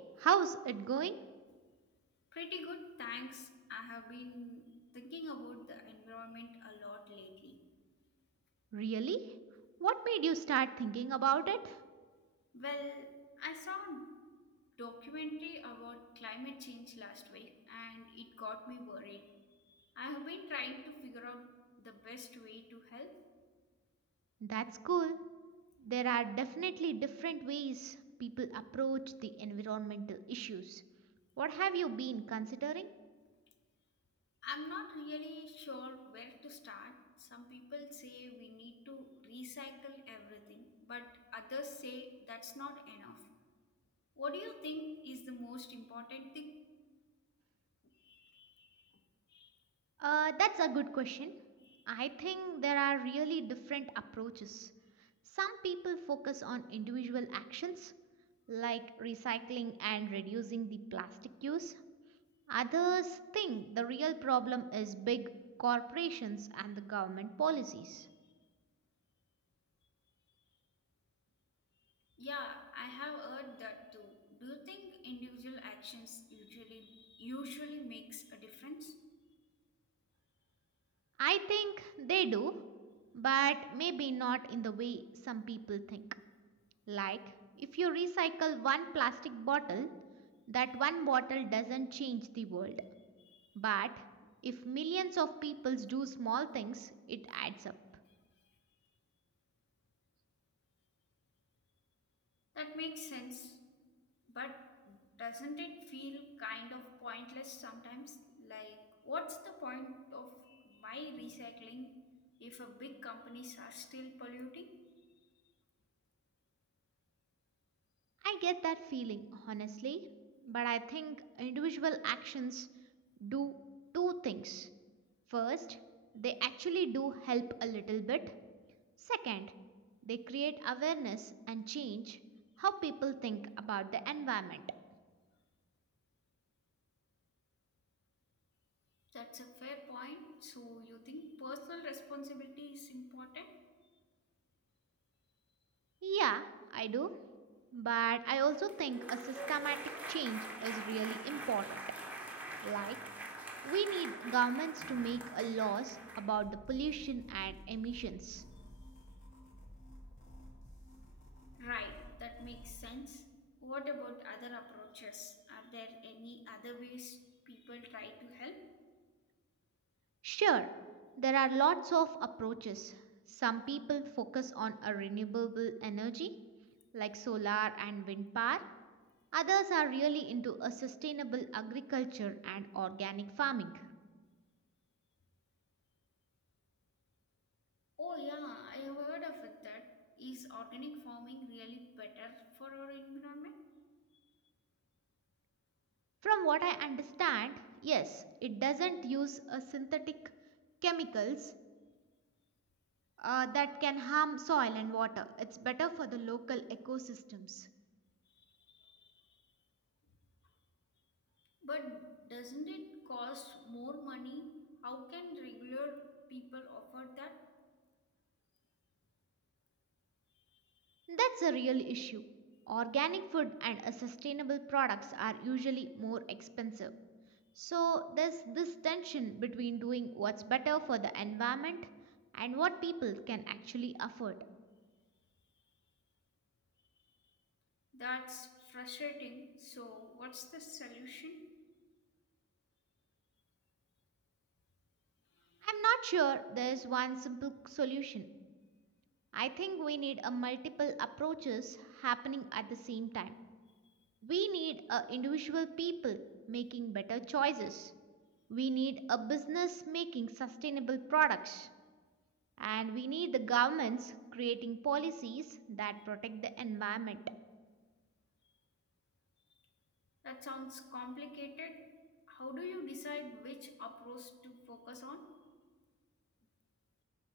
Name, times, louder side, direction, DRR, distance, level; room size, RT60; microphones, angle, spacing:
voice 1, 0.2-1.1 8.7-9.2 9.8-11.8 24.4-25.2 25.8-30.8 31.4-32.9 50.0-51.3 51.9-53.9 54.2-54.7 55.4-57.9 58.5-61.1 61.4-61.7 62.5-65.3 65.6-68.1 81.2-82.5 83.1-86.0 86.9-87.2 87.6-89.9 90.5-92.7 93.6-93.9 94.4-97.7 118.2-120.0 120.4-122.7 123.2-123.5 123.9-124.7 125.3-125.8 126.1-128.2 129.1-129.5 130.1-132.2 132.6-134.6 146.0-147.1 147.7-149.8 150.1-151.8 152.6-153.0 153.6-158.4 170.2-170.7 171.2-173.0 173.4-176.3 176.9-178.6 179.3-183.7 196.2-197.5 197.8-200.0 200.8-201.4 203.2-207.7 221.1-222.2 222.7-226.9 227.6-231.8 232.3-234.4 245.6-248.3 249.3-253.3 254.2-256.2 256.5-257.9 258.5-261.7 262.6-267.2, right 8 dB, 70° right, 16 dB, 0.3 m, -35 dB
voice 2, 2.3-4.6 4.9-7.5 12.5-13.1 13.4-14.0 14.8-19.2 19.7-21.4 21.8-23.1 34.4-41.1 41.3-43.2 44.2-46.5 48.0-49.0 49.3-49.5 51.6-52.0 72.2-78.9 93.3-93.5 102.5-103.6 104.3-104.5 104.9-111.9 112.4-114.7 139.1-143.5 161.6-163.2 163.6-167.2 167.5-168.6 188.0-189.8 190.2-193.5 208.7-209.1 211.6-214.5 214.8-216.0 216.3-217.3 237.9-241.4 245.6-245.7 270.2-271.8 272.3-275.2, left 3 dB, 50° left, 8 dB, 0.6 m, -46 dB
sound 1, 148.4-156.3, right 2 dB, 5° right, 0.7 m, -45 dB
sound 2, 156.3-162.8, equal, 35° left, 1.1 m, -54 dB
9.3 x 4.3 x 6.4 m, 1.5 s
head